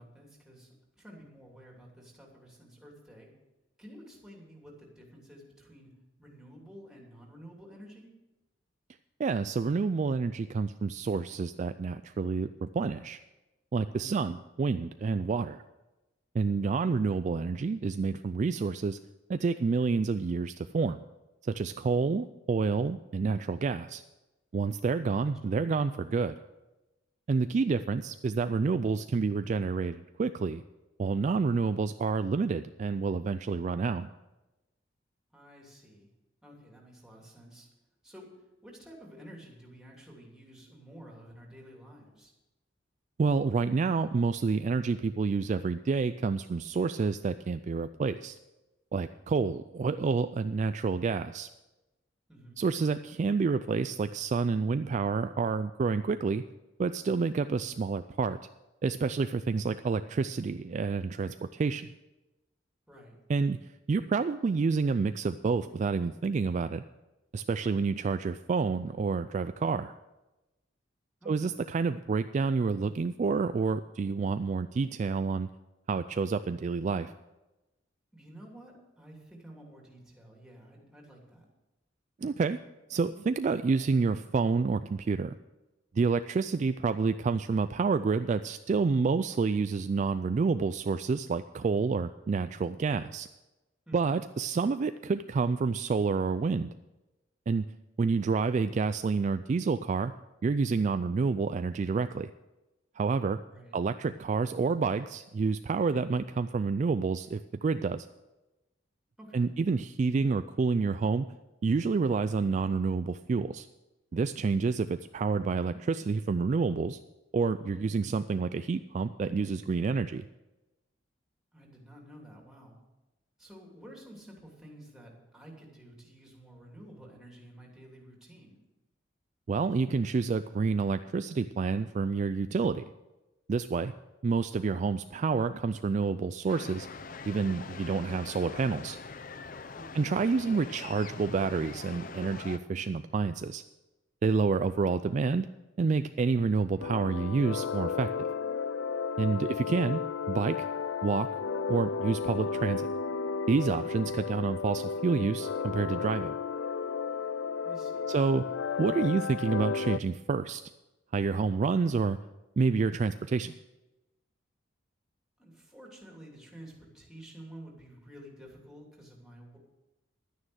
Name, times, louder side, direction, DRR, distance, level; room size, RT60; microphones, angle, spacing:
voice 1, 0.0-3.3 3.8-5.9 6.2-8.1 25.2-25.3 35.3-36.1 36.4-37.7 38.0-38.3 38.6-42.3 52.3-52.6 62.9-63.1 71.2-71.6 78.1-81.4 93.9-94.2 103.5-103.8 109.2-109.5 121.5-122.8 123.4-128.6 139.8-140.1 149.3-149.5 157.6-158.1 165.4-169.6, right 1 dB, 5° right, -1 dB, 2.8 m, -51 dB
voice 2, 9.2-13.2 13.7-15.6 16.3-19.0 19.3-21.0 21.4-24.0 24.5-26.3 27.3-30.6 31.0-34.1 43.2-48.4 48.9-51.5 52.6-56.4 56.8-58.4 58.8-61.9 63.3-63.6 63.9-66.8 67.3-69.9 71.3-75.5 75.9-77.1 82.2-82.6 82.9-85.3 85.9-93.3 93.9-96.7 97.5-97.7 98.0-100.1 100.4-102.3 103.0-103.4 103.7-108.1 109.3-111.3 111.6-113.7 114.1-117.0 117.3-120.2 129.5-132.8 133.5-133.9 134.2-136.9 137.3-139.0 139.9-143.6 144.2-145.5 145.8-148.3 149.2-150.0 150.3-150.7 151.0-151.3 151.7-152.9 153.5-156.3 158.1-158.4 158.8-160.6 161.1-162.2 162.6-163.5, right 4 dB, 40° right, 11 dB, 0.3 m, -28 dB
sound 1, 136.5-142.6, left 4 dB, 45° left, 0.6 m, -43 dB
sound 2, 146.8-160.0, left 5 dB, 90° left, 0.4 m, -33 dB
11.5 x 9.7 x 6.3 m, 1.0 s
head